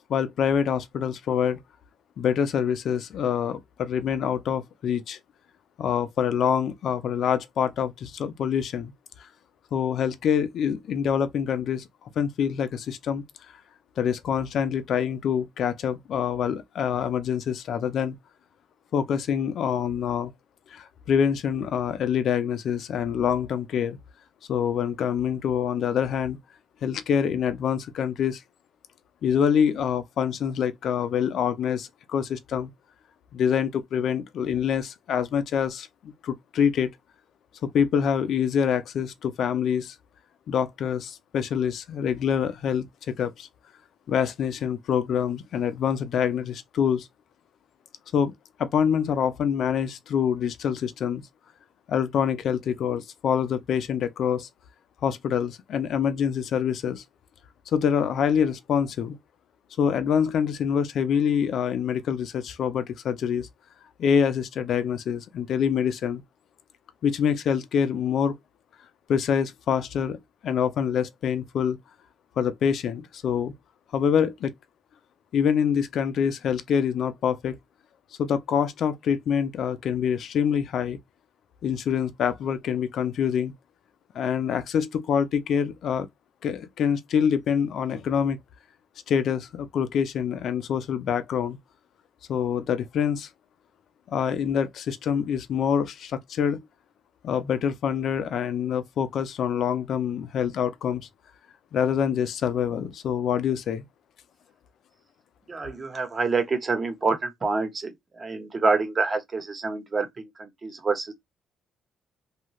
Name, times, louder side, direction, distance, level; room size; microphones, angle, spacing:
voice 1, 0.1-1.6 2.2-5.2 5.8-8.9 9.2-9.3 9.7-11.9 12.2-13.2 14.0-18.2 18.9-20.3 20.7-24.0 24.5-26.4 26.8-28.4 29.2-32.7 33.3-36.9 37.6-40.0 40.5-43.5 44.1-47.1 48.1-48.3 48.6-51.2 51.9-54.5 55.0-57.0 57.7-59.2 59.8-63.5 64.0-66.2 67.0-68.4 69.1-70.2 70.4-71.8 72.4-73.5 73.9-74.5 75.3-77.6 78.2-81.0 81.6-83.5 84.1-86.1 86.4-88.4 89.1-91.6 92.3-93.3 94.1-96.6 97.2-101.1 101.7-103.8, left 8 dB, 65° left, 0.5 m, -25 dB
voice 2, 105.5-111.1, right 4 dB, 30° right, 1.1 m, -27 dB
2.7 x 2.4 x 3.0 m
cardioid pair, 110°, 0 cm